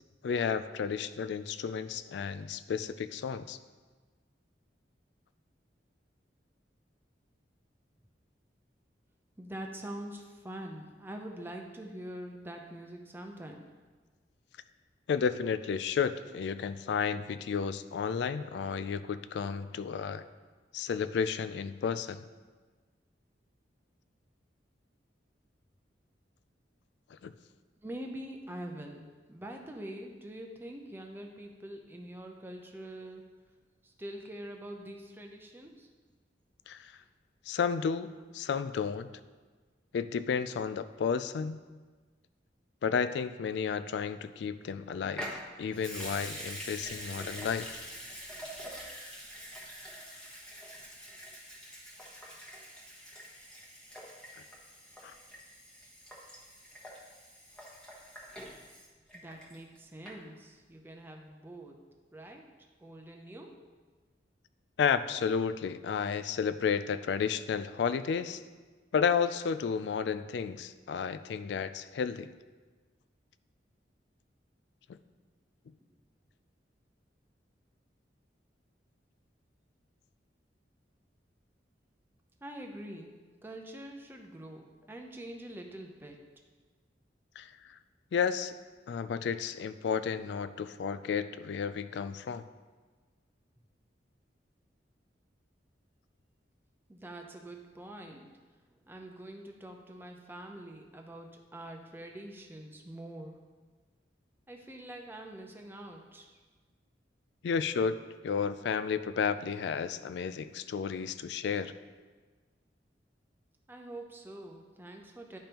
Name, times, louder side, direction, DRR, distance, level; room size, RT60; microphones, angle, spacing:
voice 1, 0.2-3.6 15.1-20.2 20.7-22.2 27.1-27.3 36.7-36.9 37.5-39.1 39.9-41.6 42.8-47.8 55.0-55.1 64.8-68.4 68.9-72.3 87.4-87.8 88.1-88.5 88.9-92.5 107.4-108.0 108.2-111.7, left 6 dB, 70° left, 12 dB, 0.3 m, -32 dB
voice 2, 9.4-13.6 27.8-33.3 33.8-35.9 59.1-62.5 62.8-63.6 82.4-86.2 96.9-98.3 98.7-103.4 104.5-106.4 113.7-115.4, right 1 dB, 10° right, 2 dB, 0.6 m, -45 dB
Water tap faucet / Sink (filling or washing) / Liquid, 45.1-59.8 60.1-60.2, equal, 5° left, 1.1 m, -45 dB
10.5 x 5.2 x 2.9 m, 1.4 s
head